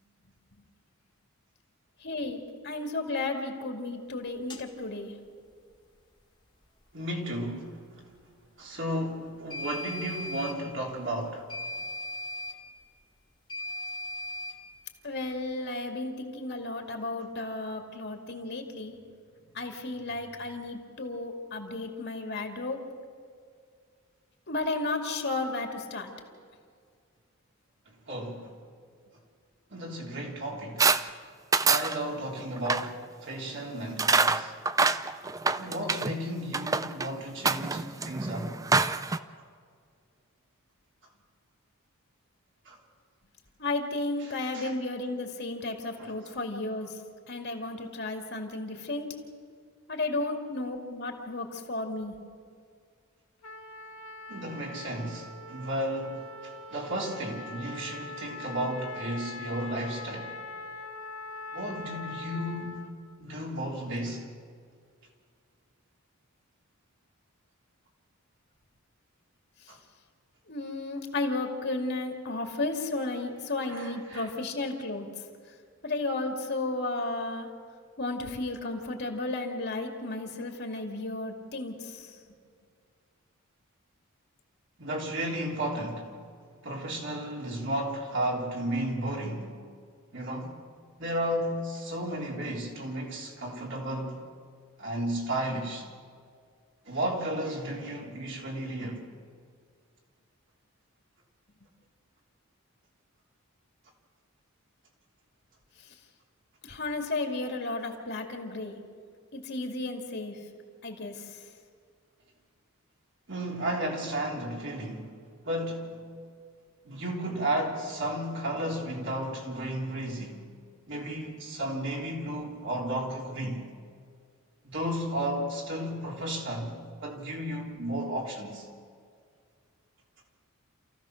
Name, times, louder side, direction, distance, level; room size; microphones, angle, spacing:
voice 1, 2.0-5.1 15.0-18.9 19.5-22.8 24.5-26.1 43.6-46.9 47.3-49.1 49.9-52.1 70.5-75.1 75.8-77.5 78.0-82.1 106.6-108.7 109.3-110.4 110.8-111.4, left 2 dB, 50° left, 2.4 m, -33 dB
sound 1, 4.5-4.6 9.5-10.6 11.5-12.6 13.5-14.6, left 1 dB, 20° left, 1.9 m, -37 dB
voice 2, 6.9-7.8 8.6-11.5 28.1-28.5 29.7-30.8 31.6-34.5 35.5-38.5 42.7-42.8 44.5-44.7 46.0-46.1 54.3-60.3 61.5-62.8 63.2-64.3 69.7-69.8 73.7-74.3 84.8-86.2 86.6-89.5 90.1-90.6 91.0-94.2 94.8-95.9 96.9-99.0 113.3-115.1 115.4-116.0 116.8-120.4 120.9-123.6 124.6-128.6, right 1 dB, 55° right, 3.5 m, -33 dB
sound 2, 30.8-31.0 31.5-32.0 32.6-32.9 34.0-36.2 36.5-37.1 37.4-39.2, right 4 dB, 15° right, 0.4 m, -26 dB
Trumpet, 53.4-62.9, left 2 dB, 75° left, 1.6 m, -42 dB
28.0 x 15.0 x 6.5 m
head